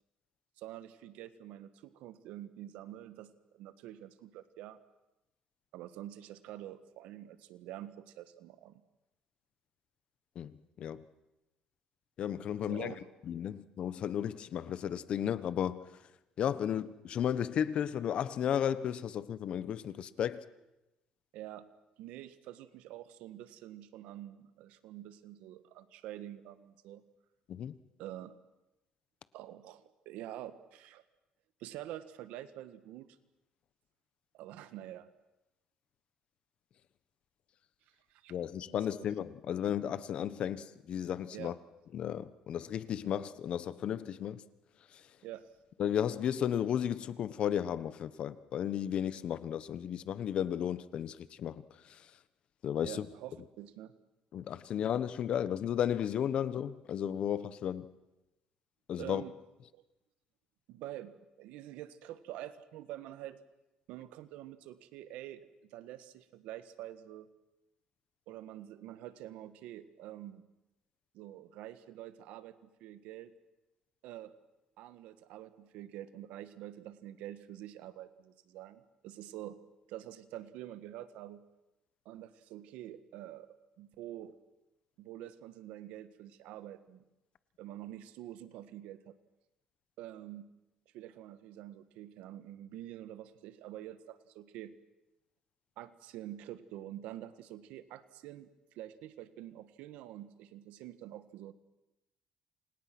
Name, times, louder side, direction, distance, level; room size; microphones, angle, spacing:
voice 1, 0.6-4.8 5.7-8.8 12.5-13.0 21.3-21.6 22.0-27.0 28.0-28.3 29.3-31.0 31.6-33.2 34.3-35.1 38.1-38.3 38.7-38.8 41.3-41.5 45.2-45.5 52.8-53.9 59.0-59.3 59.7-59.8 60.7-61.1 61.4-63.4 63.9-67.3 68.3-70.5 71.1-73.3 74.0-74.3 74.8-79.6 79.9-81.4 82.0-83.5 83.8-84.3 85.0-87.0 87.6-89.1 90.0-90.5 90.9-94.7 95.8-98.5 98.7-101.5, right 13 dB, 85° right, 1.6 m, -47 dB
voice 2, 10.3-11.0 12.2-12.9 13.2-15.8 16.4-20.4 27.5-27.8 38.3-41.5 41.9-44.4 44.9-45.1 45.8-52.1 52.6-53.1 54.3-57.9 58.9-59.2, left 9 dB, 50° left, 1.2 m, -34 dB
28.5 x 26.0 x 6.1 m
cardioid pair, 125°, 2 cm